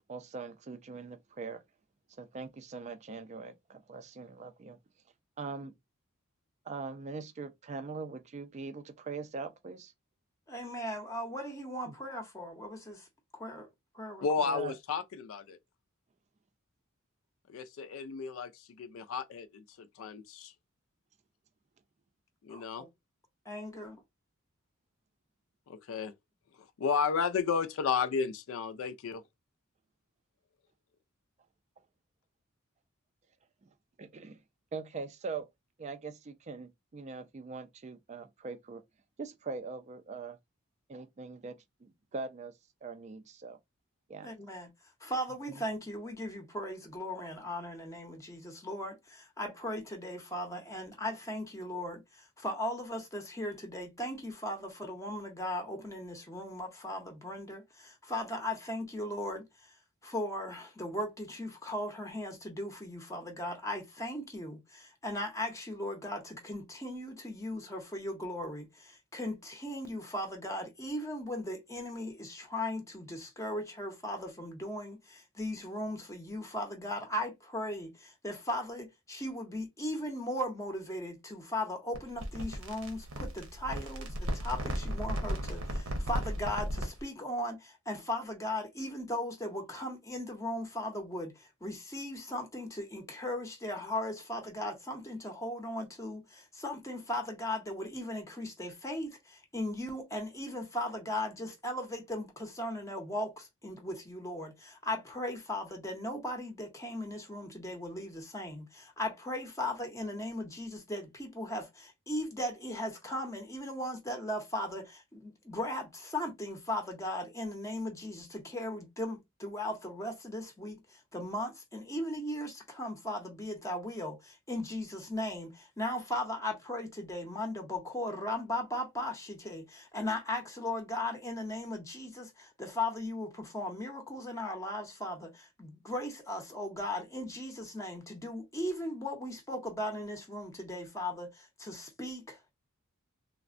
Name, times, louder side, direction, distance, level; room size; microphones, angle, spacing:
voice 1, 0.1-1.6 2.2-4.8 5.4-5.7 6.7-9.9 14.4-14.7 34.0-34.4 34.7-35.5 35.8-38.8 39.2-40.4 40.9-42.5 42.8-43.6 44.1-44.3, right 4 dB, 30° right, 0.3 m, -42 dB
voice 2, 10.5-13.1 13.3-13.7 13.9-14.2 22.5-22.9 23.5-24.0 44.2-44.7 45.0-59.8 60.0-142.5, left 1 dB, 15° left, 0.6 m, -37 dB
voice 3, 14.2-15.6 17.5-20.5 22.4-22.8 25.7-26.1 26.8-29.2, left 5 dB, 65° left, 0.4 m, -33 dB
sound 1, 81.9-87.0, equal, 70° right, 0.9 m, -35 dB
3.4 x 2.1 x 2.4 m
head